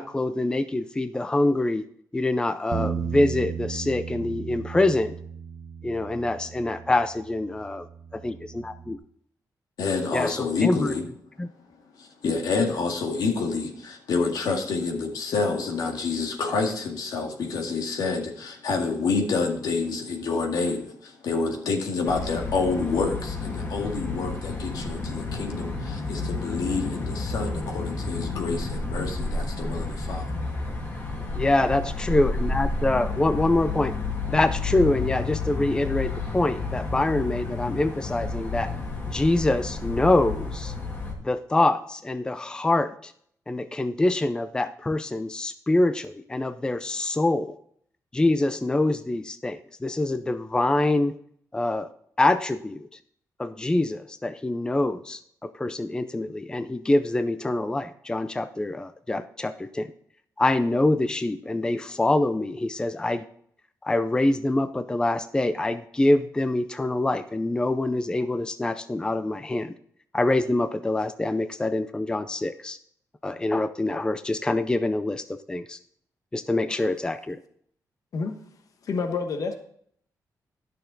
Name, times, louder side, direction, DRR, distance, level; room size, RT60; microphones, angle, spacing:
voice 1, 0.0-1.8 2.1-5.1 5.8-7.9 8.2-8.3 8.6-9.0 10.1-10.9 11.4-11.5 31.3-34.0 34.3-38.7 39.0-40.7 41.2-43.1 43.5-47.5 48.1-51.2 51.5-51.9 52.2-52.9 53.4-59.9 60.4-63.3 63.8-69.7 70.1-72.8 73.2-75.8 76.3-77.4, left 2 dB, 10° left, 11 dB, 0.4 m, -25 dB
Bass guitar, 2.7-9.0, right 7 dB, 65° right, 1.0 m, -35 dB
voice 2, 9.8-11.1 12.0-30.3, left 4 dB, 85° left, 2 dB, 1.9 m, -28 dB
sound 1, 22.0-41.1, left 3 dB, 30° left, 1.9 m, -31 dB
voice 3, 78.8-79.6, left 4 dB, 60° left, 6 dB, 1.1 m, -28 dB
11.0 x 6.6 x 4.0 m, 0.64 s
cardioid pair, 115°, 7 cm